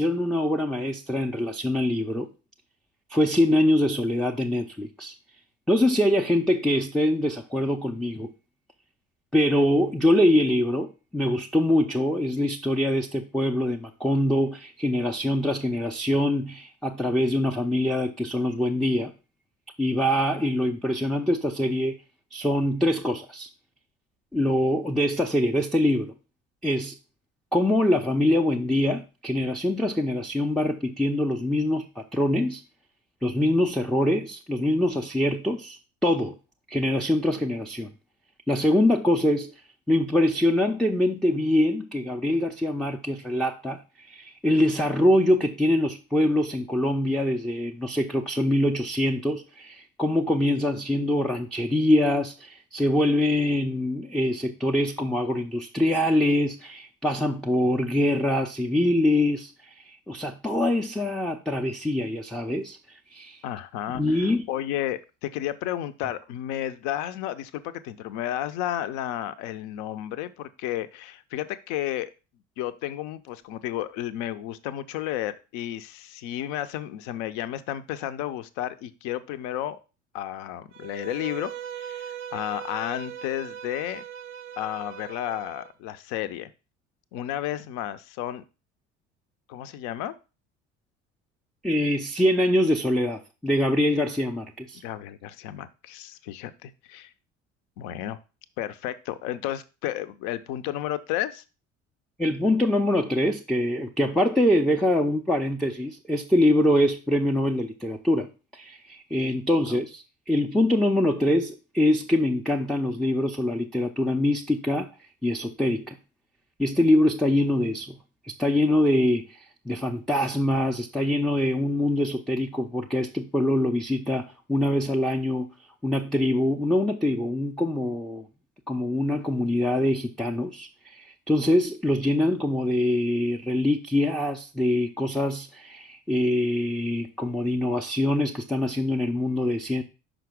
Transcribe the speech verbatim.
Una obra maestra en relación al libro fue Cien años de soledad de Netflix. No sé si haya gente que esté en desacuerdo conmigo, pero yo leí el libro, me gustó mucho, es la historia de este pueblo de Macondo, generación tras generación, a través de una familia que son los Buendía, y va, y lo impresionante de esta serie son tres cosas. Lo de esta serie, de este libro, es cómo la familia Buendía, generación tras generación, va repitiendo los mismos patrones, los mismos errores, los mismos aciertos, todo, generación tras generación. La segunda cosa es lo impresionantemente bien que Gabriel García Márquez relata el desarrollo que tienen los pueblos en Colombia desde, no sé, creo que son mil ochocientos, cómo comienzan siendo rancherías, se vuelven eh, sectores como agroindustriales, pasan por guerras civiles, o sea, toda esa travesía, ya sabes. Ajá. Y Oye, te quería preguntar, ¿me das, no, disculpa que te interrumpa, ¿me das la, la, el nombre? Porque fíjate que yo tengo, un- pues como te digo, l- me gusta mucho leer y sí me hace, se me, ya me está empezando a gustar y quiero primero ah, leer el libro ah, antes de ah, ver la, la serie. Una vez más, son, ¿cómo se llama? eh, Cien años de soledad, de Gabriel García Márquez. Gabriel García Márquez, fíjate. Bueno, perfecto. Entonces, te- el punto número tres. El punto número tres, que, que aparte deja un paréntesis, este libro es Premio Nobel de Literatura. Entonces, el punto número tres es que me encantan los libros o la literatura mística y esotérica. Y este libro está lleno de eso, está lleno de, de fantasmas, está lleno de un mundo esotérico, porque a este pueblo lo visita una vez al año una tribu, no una tribu, un como, como una comunidad de gitanos. Entonces los llenan como de reliquias, de cosas eh, como de innovaciones que están haciendo en el mundo de ciencia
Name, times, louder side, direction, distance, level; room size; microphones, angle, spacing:
voice 1, 0.0-2.3 3.1-5.1 5.7-8.3 9.3-19.1 19.8-22.0 22.3-23.5 24.3-26.1 26.6-27.0 27.5-32.6 33.2-36.4 36.7-37.9 38.5-39.5 39.9-59.5 60.1-62.8 63.1-63.4 63.9-64.4 91.6-94.8 102.2-114.9 115.2-116.0 116.6-118.0 118.2-119.4 119.7-125.5 125.8-128.2 128.7-139.8, left 1 dB, ahead, 0.5 m, -24 dB
voice 2, 63.4-72.1 72.6-79.8 80.1-81.5 81.8-84.0 84.6-86.5 87.1-88.4 89.5-90.1 94.8-97.1 97.8-98.2 98.6-101.4, left 12 dB, 50° left, 0.6 m, -32 dB
Bowed string instrument, 80.7-85.7, right 9 dB, 80° right, 0.5 m, -39 dB
5.7 x 5.0 x 3.5 m
figure-of-eight pair, 60°, 36 cm